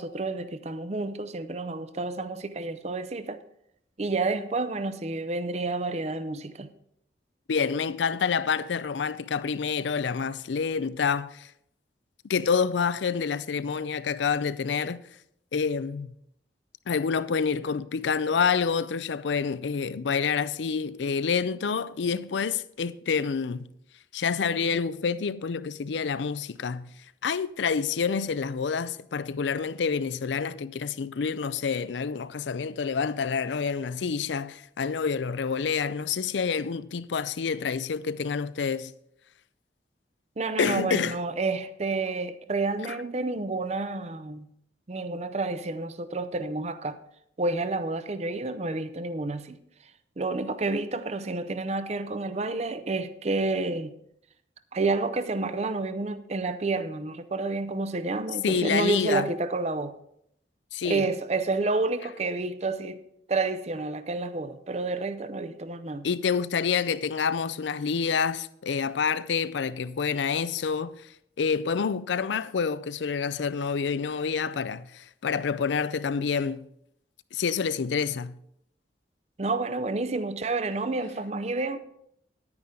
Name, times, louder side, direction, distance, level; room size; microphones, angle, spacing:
voice 1, 0.0-3.4 4.0-6.7 40.4-44.5 44.9-47.0 47.4-49.6 50.2-53.9 54.7-59.9 60.8-63.0 63.3-66.1 79.4-81.8, right 3 dB, 35° right, 0.6 m, -29 dB
voice 2, 7.5-11.5 12.2-15.0 15.5-16.1 16.9-23.7 24.1-26.9 27.2-38.9 40.6-41.2 42.9-43.0 58.4-59.3 60.7-61.0 66.0-71.1 71.4-76.7 77.3-78.4, left 6 dB, 85° left, 0.5 m, -28 dB
10.5 x 9.6 x 3.7 m
head